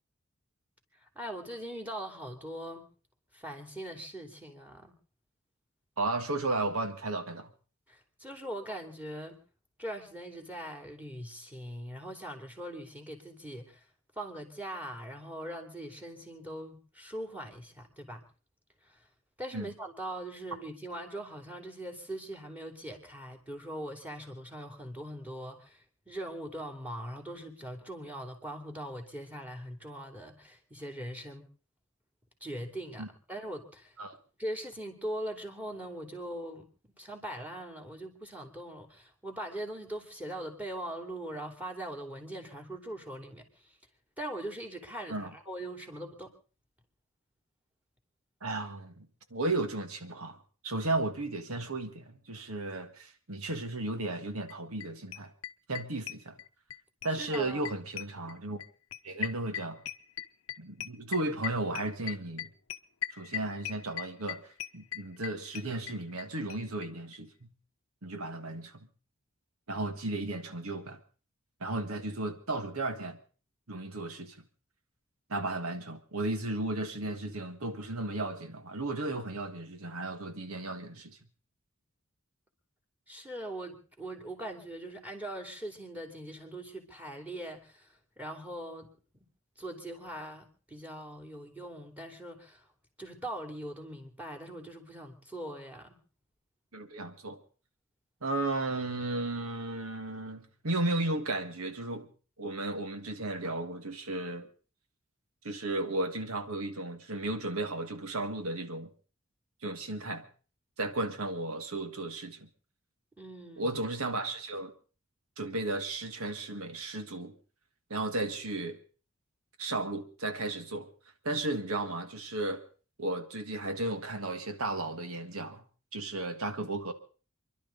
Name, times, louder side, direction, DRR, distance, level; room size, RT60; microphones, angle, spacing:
voice 1, 1.1-2.9 3.3-4.9 7.9-9.4 9.8-13.8 14.2-18.2 18.9-19.0 19.4-31.5 32.4-33.9 34.4-36.7 37.0-43.7 44.2-46.3 57.1-57.7 83.1-88.9 89.1-89.2 89.6-92.6 93.0-96.0 113.2-113.8, right 1 dB, 5° right, 4 dB, 2.9 m, -41 dB
voice 2, 6.0-7.5 19.5-19.7 33.0-33.1 34.0-34.2 45.1-45.3 48.4-50.4 50.6-55.3 55.7-56.4 57.0-58.6 59.0-59.8 60.6-62.5 63.1-67.5 68.0-68.9 69.7-71.0 71.6-73.2 73.7-74.4 75.3-81.2 96.7-97.4 98.2-102.1 102.4-104.5 105.4-108.9 109.6-110.2 110.8-112.5 113.6-114.7 115.4-117.4 117.9-118.8 119.6-120.9 121.2-122.6 123.0-125.6 125.9-126.9, right 2 dB, 85° right, 8 dB, 1.8 m, -34 dB
sound 1, 54.5-54.6 54.8-54.9 55.1-56.8 57.0-66.2 66.5-66.6 66.8-66.9 67.1-67.2, left 10 dB, 70° left, 0.7 m, -38 dB
28.0 x 11.5 x 4.0 m, 0.38 s
head